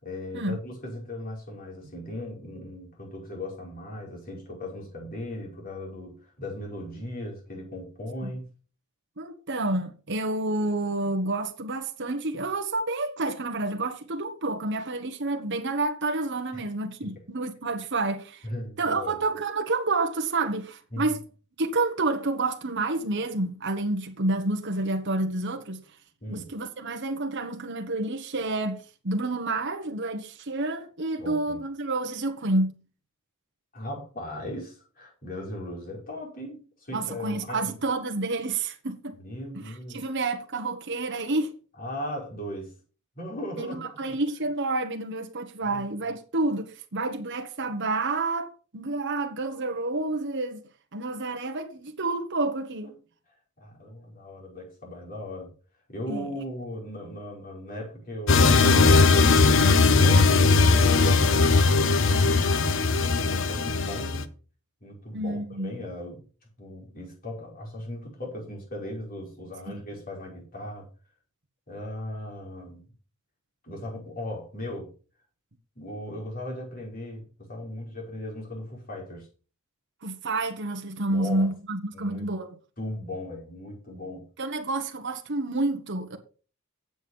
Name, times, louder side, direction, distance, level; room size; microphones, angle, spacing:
voice 1, 0.0-8.5 16.5-16.6 17.0-17.1 18.4-19.2 20.9-21.2 26.2-26.5 31.2-31.6 33.7-37.7 39.2-40.0 41.8-42.7 43.2-44.2 45.6-45.9 53.6-55.5 55.9-62.4 63.0-64.3 64.8-66.2 66.6-70.9 71.7-72.9 73.6-74.9 75.8-79.3 81.1-81.5 81.9-82.3 82.8-84.3, left 1 dB, 40° left, 5.3 m, -38 dB
voice 2, 9.2-18.5 18.8-21.2 21.6-25.8 26.3-32.8 36.9-39.2 39.9-41.5 43.6-50.6 50.9-52.9 56.1-56.3 65.1-65.7 69.7-69.8 80.0-82.5 84.4-86.2, right 2 dB, 55° right, 1.3 m, -29 dB
sound 1, 58.3-64.2, left 3 dB, 60° left, 0.9 m, -19 dB
8.9 x 7.8 x 5.5 m
head